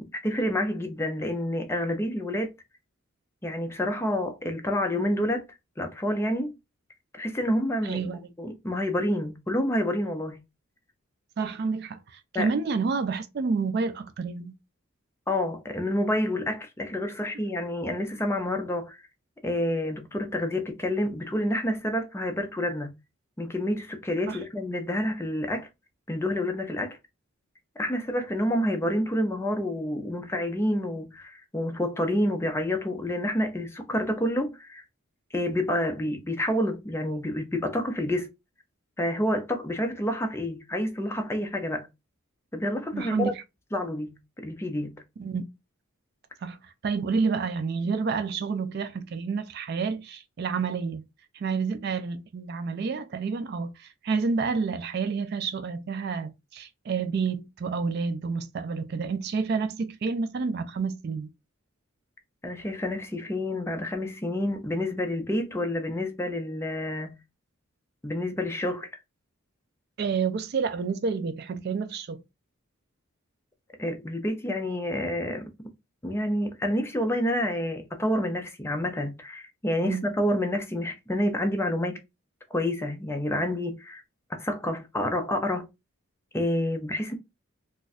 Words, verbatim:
هتفرق معاكِ جدًا، لإن أغلبية الولاد يعني بصراحة اللي طالعة اليومين دُولة الأطفال يعني، تحسّي إن هُم م أيوه. يعني مهيبرين، كلّهم مهيبرين والله. صح عندِك حق. ف كمان يعني هو باحس إنه الموبايل أكتر يعني. آه، من الموبايل والأكل، الأكل غير صحّي، يعني أنا لسه سامعة النهارده آآ دكتورة تغذية بتتكلّم، بتقول إن إحنا السبب في هيبرة ولادنا، من كمية السكريات اللي صح. إحنا بندّيها لها في الأكل، بندّوها لولادنا في الأكل، إحنا السبب في إن هُم مهيبرين طول النهار و ومنفعلين و ومتوتّرين وبيعيّطوا، لإن إحنا السُكّر ده كلّه آآ بيبقى بي بيتحوّل يعني بي بيبقى طاقة في الجسم، فهو الطاق مش عارف يطلّعها في إيه، عايز يطلّعها في أي حاجة بقى، فبيطلّعها في صح الهيبرة عندِك حق. بتطلع له دي، اللي فيه ديّة. إمم. صح. طيب قولي لي بقى يعني غير بقى الشغل وكده إحنا اتكلّمنا في الحياة العملية، إحنا عايزين آآ ال العملية تقريبًا آه، إحنا عايزين بقى ال الحياة اللي هي فيها شغ فيها آآ بيت وأولاد ومستقبل وكده، أنتِ شايفة نَفْسِك فين مثلًا بعد خمس سنين؟ أنا شايفة نفسي فين بعد خمس سنين بالنسبة للبيت والّا بالنسبة لل بالنسبة للشغل؟ آآ بُصّي لأ، بالنسبة للبيت، إحنا اتكلّمنا في الشغل. آآ البيت يعني آآ يعني أنا نفسي والله إن أنا آآ أطوّر من نفسي عامةً، يعني نفسي إمم. أطوّر من نفسي من حيث إن أنا يبقى عندي معلومات كويسة، يعني يبقى عندي أتثقّف، أقرا أقرا آآ بحيث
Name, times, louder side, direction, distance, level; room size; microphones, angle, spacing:
voice 1, 0.1-2.5 3.4-5.5 5.8-6.5 7.1-10.4 12.3-12.5 15.3-19.0 19.4-22.9 23.4-25.7 26.1-27.0 27.8-34.8 35.3-38.3 39.0-41.9 42.5-43.3 43.7-45.0 62.4-67.2 68.0-68.9 73.8-75.5 76.0-82.0 82.5-84.0 84.3-85.7 86.3-87.1, left 1 dB, 10° left, 0.5 m, -28 dB
voice 2, 7.8-8.2 11.4-14.6 24.3-24.4 42.9-43.4 45.2-45.4 46.4-46.6 46.8-51.0 51.3-61.3 70.0-72.2 79.8-80.0, right 5 dB, 50° right, 0.3 m, -29 dB
2.5 x 2.3 x 4.0 m
head